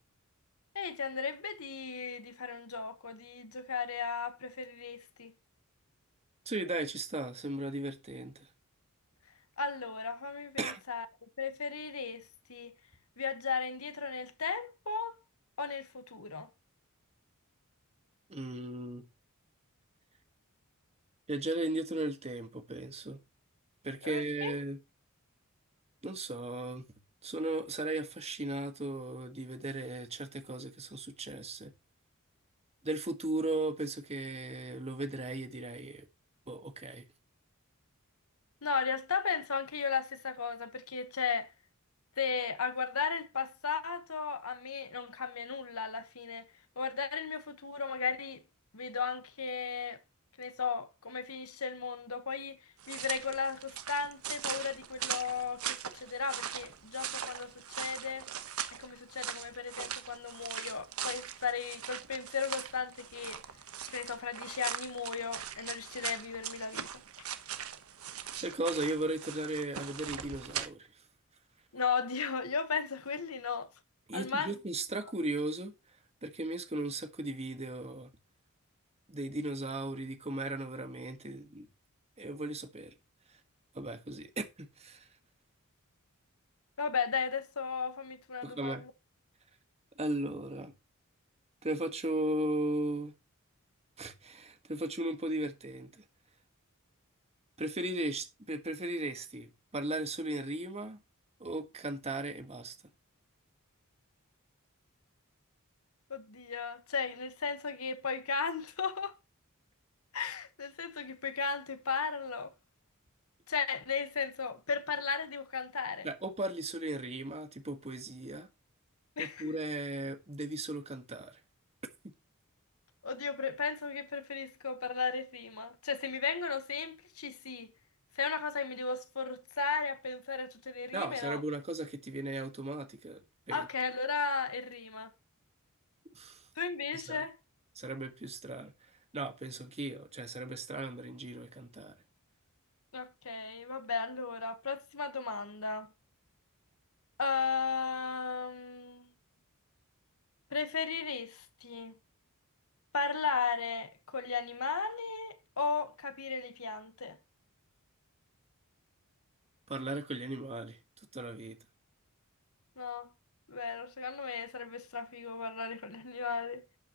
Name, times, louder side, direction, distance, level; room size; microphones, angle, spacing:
voice 1, 0.7-5.3 9.6-11.1 11.4-12.7 13.2-15.2 15.6-16.5 24.0-24.5 38.6-41.5 42.2-46.5 46.8-48.4 48.7-50.0 50.4-52.6 52.9-58.3 58.8-63.4 63.9-67.0 71.7-73.7 74.1-74.5 86.8-88.9 106.1-109.1 110.1-112.5 113.5-116.1 119.2-119.5 123.0-127.7 128.1-131.4 133.5-135.1 136.6-137.4 142.9-145.9 147.2-149.1 150.5-151.9 152.9-157.2 162.8-163.1 163.5-166.6, left 5 dB, 75° left, 1.3 m, -35 dB
voice 2, 6.4-8.5 10.6-10.8 18.3-19.1 21.3-23.2 23.8-24.8 26.0-26.8 27.2-31.7 32.8-36.0 36.5-37.0 68.3-70.9 74.1-75.7 76.2-78.1 79.1-81.7 82.2-82.9 83.7-85.1 88.4-88.8 89.9-90.7 91.6-93.1 94.0-96.0 97.6-101.0 101.4-102.7 116.0-118.5 119.2-121.4 130.9-133.2 133.5-133.7 136.1-136.4 136.9-137.2 137.7-138.7 139.1-141.9 159.7-160.8 161.1-161.6, right 2 dB, 30° right, 1.6 m, -36 dB
sound 1, 52.8-70.7, right 9 dB, 75° right, 1.2 m, -41 dB
12.0 x 8.5 x 3.0 m
head